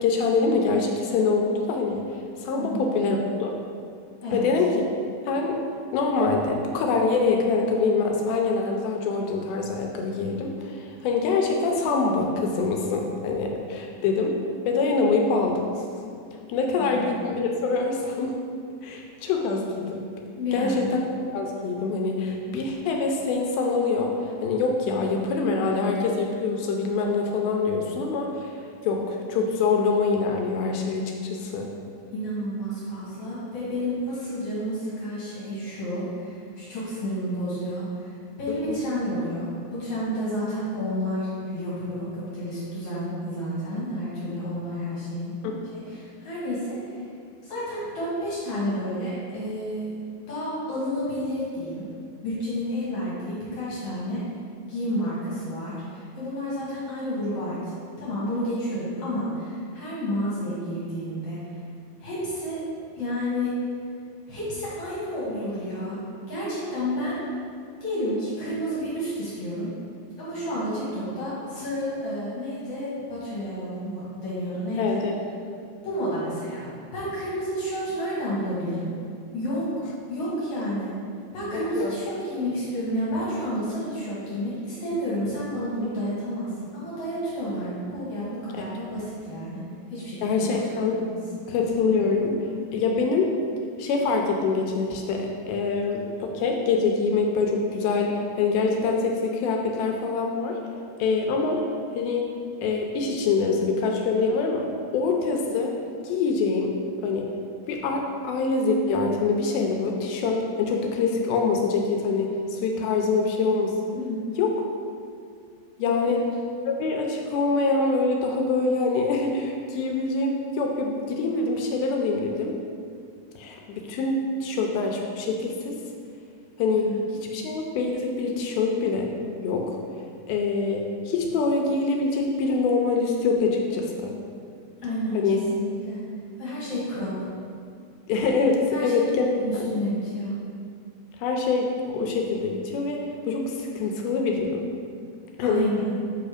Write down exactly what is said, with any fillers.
Geçen dedim ya, gerçi iki sene oldu da hani samba popüler oldu. Evet. Ve dedim ki ben normalde bu kadar yere yakın ayakkabı giymezdim. Ben genelde daha Jordan tarzı ayakkabı giyerdim. Hani gerçekten samba kızı mısın hani dedim. Ve dayanamayıp aldım. Ne kadar giydim diye sorarsan çok az giydim. Gerçekten çok az giydim. Hani bir hevesle insan alıyor. Hani yok ya yaparım herhalde, herkes yapıyorsa bilmem ne falan diyorsun ama yok, çok zorlama ilerliyor her şey açıkçası. İnanılmaz fazla ve benim asıl canımı sıkan şey şu, şu çok sinirimi bozuyor. Benim bir trend oluyor. Bu trendde zaten onlar yapıyor, kapitalist düzenli zaten. Her türlü onlar her şeyin. Şey. Her neyse, zaten dört beş tane böyle e, daha alınabilir diyeyim, bütçenin el verdiği birkaç tane giyim markası var. Ve bunlar zaten aynı gruba ait. Tamam, bunu geçiyorum ama her mağazaya girdiğimde hepsi, yani hepsi aynı oluyor ya. Gerçekten ben diyelim ki kırmızı bir üst istiyorum. Ama şu anda TikTok'ta sarı e, neydi? Batırıyor mu deniyordu? Neydi? Evet. Bu moda mesela. Ben kırmızı tişört nereden bulabilirim? Yok, yok yani. Ben kırmızı tişört giymek istiyorum ya. Ben şu anda sarı tişört giymek istemiyorum. Sen bana bunu dayatamazsın. Ama dayatıyorlar. Gerçekten katılıyorum. Ya benim şey fark ettim geçen işte, e, okey gece giymek böyle çok güzel, yani gerçekten seksi kıyafetler falan var. E, ama hani e, iş içinde mesela birkaç gömleğim var ama ortası giyeceğim hani bir aile zevki altında bir şey böyle tişört, yani çok da klasik olmasın, ceket hani sweat tarzında bir şey olmasın. Yok. Yani bir açık olmayan böyle daha böyle hani giyebileceğim yok yok, gireyim dedim bir şeyler alayım dedim. Bütün tişörtler çok şekilsiz. Hani hiçbir şey yok, basic bir tişört bile yok. Ee, hiç böyle giyilebilecek bir normal üst yok açıkçası. Aynen, hani... kesinlikle. Ve her şey crop. Evet, her evet, şey üstüne bitiyor. Her şey o şekilde bitiyor ve bu çok sıkıntılı bir durum. Hani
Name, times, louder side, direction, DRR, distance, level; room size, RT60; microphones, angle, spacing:
voice 1, 0.0-2.1 2.4-3.6 4.3-4.7 5.3-5.6 5.9-14.4 14.7-15.8 16.5-18.3 18.8-20.1 20.5-20.9 21.3-28.5 28.8-31.7 38.7-38.8 45.4-45.6 74.8-75.2 81.5-81.9 88.5-88.7 90.2-91.0 91.5-92.4 92.7-93.3 93.8-100.6 101.0-101.6 101.9-102.3 102.6-104.7 104.9-105.7 106.0-106.7 107.0-107.3 107.7-113.8 114.4-114.5 115.8-116.2 116.7-122.5 123.4-125.8 126.6-126.9 127.3-129.1 129.4-129.7 130.3-134.1 135.1-135.4 138.1-139.3 139.6-139.8 141.2-143.0 143.2-144.7 145.4-145.7, left 4 dB, 80° left, 1 dB, 2.3 m, -25 dB
voice 2, 20.4-20.9 32.1-38.1 38.4-45.3 45.7-47.0 47.4-49.8 50.3-51.9 52.2-54.2 54.7-61.6 62.0-62.6 62.9-63.5 64.3-66.0 66.3-67.2 67.8-69.7 70.2-75.0 75.8-78.9 79.3-79.7 80.1-80.9 81.3-89.6 89.9-90.7 91.0-91.2 113.9-114.2 115.8-116.2 126.8-127.0 134.8-136.0 136.4-137.3 138.7-139.1 139.4-140.3 145.4-145.9, equal, 60° left, -8 dB, 1.6 m, -30 dB
8.3 x 3.1 x 4.9 m, 2.3 s
omnidirectional pair, 4.7 m